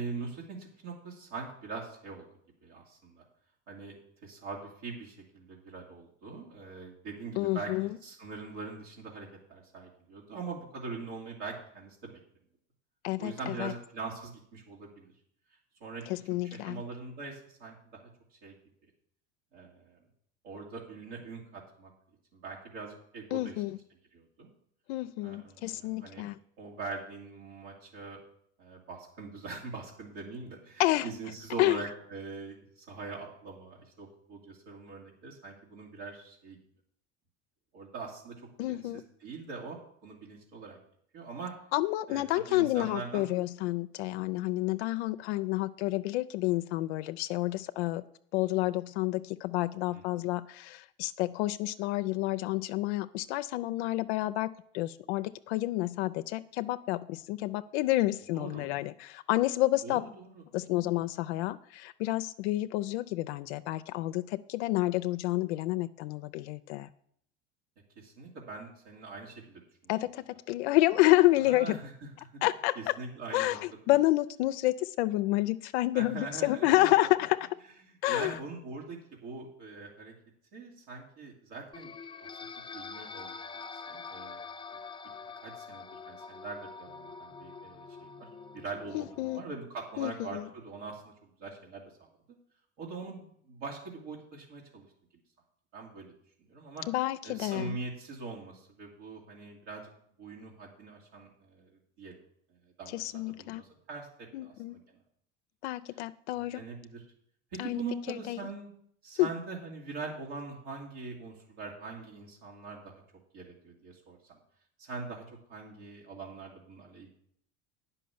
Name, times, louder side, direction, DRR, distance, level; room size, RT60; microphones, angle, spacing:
voice 1, 0.0-2.2 2.6-3.2 3.7-7.7 8.0-12.1 13.2-15.1 15.8-16.0 16.5-18.0 18.4-18.5 19.5-20.0 20.4-21.9 22.3-23.6 24.1-24.5 25.2-26.3 26.6-28.2 28.6-36.6 37.7-40.8 41.1-41.5 42.1-42.2 42.5-43.3 49.9-50.0 58.3-58.7 59.8-60.4 68.0-69.6 71.4-72.3 72.8-73.6 73.9-74.0 75.9-76.9 77.8-80.1 80.5-81.9 82.2-82.3 82.7-83.4 83.7-84.4 85.4-88.3 88.5-92.1 92.8-94.9 95.7-96.1 96.5-96.8 97.2-99.9 100.2-101.7 102.0-102.2 102.6-105.0 106.3-107.0 107.5-108.7 109.0-113.0 113.3-114.4 114.8-115.2 115.5-117.1, right 4 dB, 75° right, -3 dB, 2.3 m, -42 dB
voice 2, 7.4-7.9 13.0-13.7 16.1-16.8 23.3-23.8 24.9-26.4 30.8-31.1 31.6-31.8 38.6-39.0 41.7-48.0 48.3-60.1 60.5-66.9 69.9-71.8 72.4-72.9 73.3-77.5 78.0-78.4 88.9-89.4 90.0-90.4 96.9-97.8 102.9-103.6 104.3-104.8 105.6-106.6 107.6-107.8 108.1-108.4 109.2-109.3, left 17 dB, 80° left, 11 dB, 0.5 m, -29 dB
sound 1, 81.7-89.4, left 5 dB, 15° left, 0.7 m, -45 dB
9.1 x 5.7 x 7.0 m, 0.66 s
hypercardioid pair, 90°, 33 cm